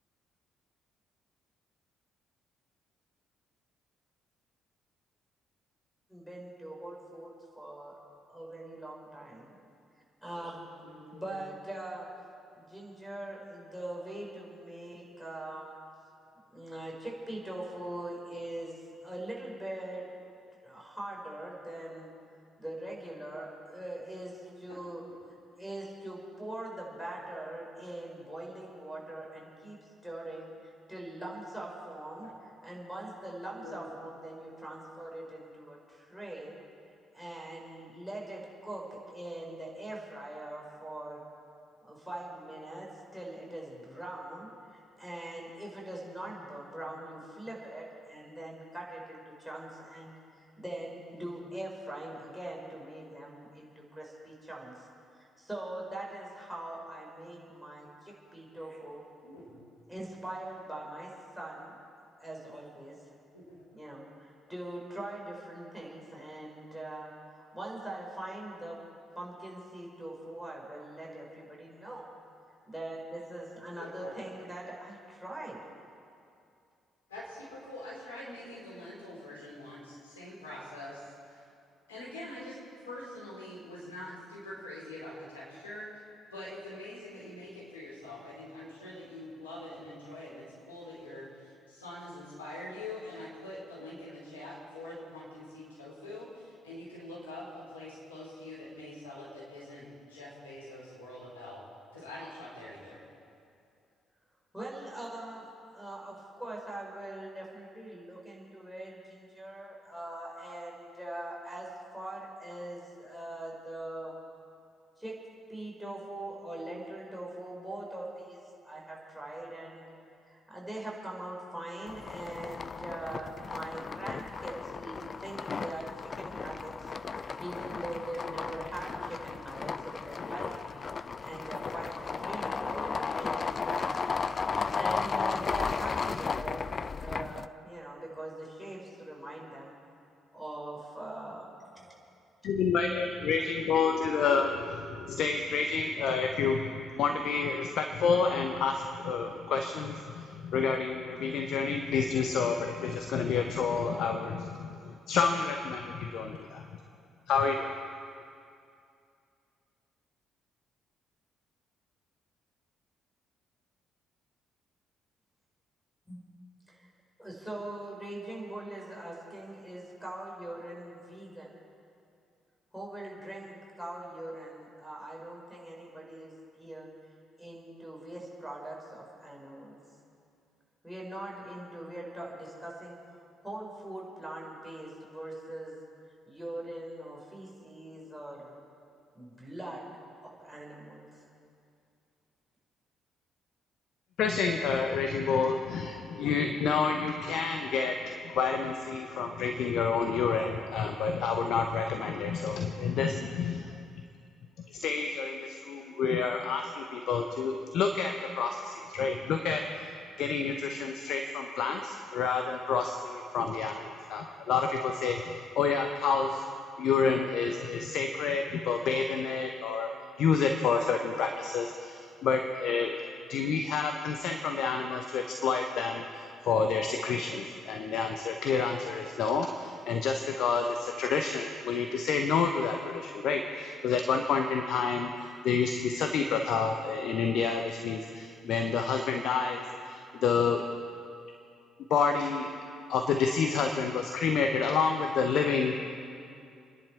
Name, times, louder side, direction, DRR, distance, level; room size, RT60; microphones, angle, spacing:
voice 1, 6.1-8.0 8.3-9.6 10.2-10.7 11.1-12.1 12.5-15.7 16.5-20.1 20.6-22.1 22.6-29.8 30.0-32.3 32.6-36.5 37.1-41.2 41.8-54.9 55.1-59.0 59.9-61.8 62.2-63.0 63.7-68.8 69.1-72.1 72.7-75.6 104.5-105.5 105.7-114.1 115.0-119.9 120.2-130.6 131.2-134.0 134.7-139.7 140.3-141.5 141.7-141.9 143.3-143.4 166.1-166.2 166.7-166.9 167.2-171.6 172.7-176.9 177.4-179.8 180.8-183.0 183.4-185.8 186.3-188.6 189.1-190.0 190.2-191.2, right 1 dB, ahead, -4 dB, 4.9 m, -42 dB
voice 2, 10.8-11.4 33.6-33.9 59.2-59.7 63.3-63.6 73.7-74.1 77.1-81.5 81.9-82.6 82.8-86.0 86.3-101.6 101.9-103.0, left 1 dB, 80° left, -6 dB, 4.6 m, -45 dB
sound 1, 121.9-137.5, left 5 dB, 35° left, 0.4 m, -35 dB
voice 3, 142.4-156.7 157.3-157.8 194.2-203.7 204.7-209.8 210.2-216.4 216.8-219.9 220.2-222.9 223.3-240.6 241.9-242.5 242.9-245.7, left 5 dB, 55° left, 5 dB, 0.9 m, -29 dB
29.0 x 10.5 x 4.7 m, 2.5 s
figure-of-eight pair, 45°, 0 cm